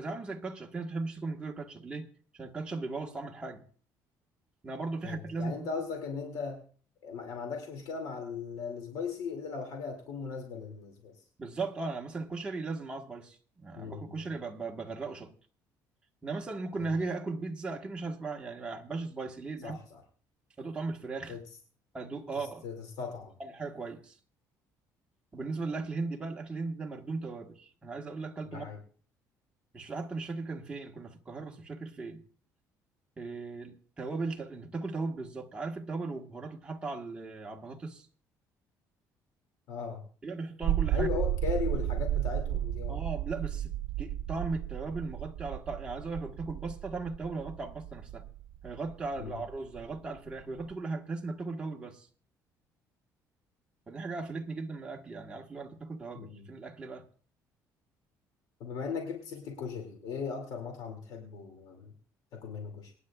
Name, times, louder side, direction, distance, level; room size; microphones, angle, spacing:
voice 1, 0.0-2.1 2.3-3.6 4.6-5.7 11.4-15.3 16.2-19.8 20.6-21.4 21.9-22.6 23.4-24.1 25.3-28.6 29.7-32.2 33.2-38.1 40.2-41.1 42.9-48.2 48.6-52.1 53.9-57.0, right 3 dB, 15° right, 1.3 m, -37 dB
voice 2, 5.0-6.6 7.0-11.1 13.7-14.3 16.8-17.0 19.6-20.0 21.3-21.4 22.4-23.3 28.4-28.8 39.7-40.0 40.9-43.0 49.2-49.4 56.1-56.5 58.6-61.9 62.3-62.9, left 5 dB, 75° left, 2.3 m, -38 dB
sound 1, 40.6-50.7, right 12 dB, 65° right, 0.5 m, -33 dB
26.0 x 9.8 x 2.3 m
cardioid pair, 165°, 7 cm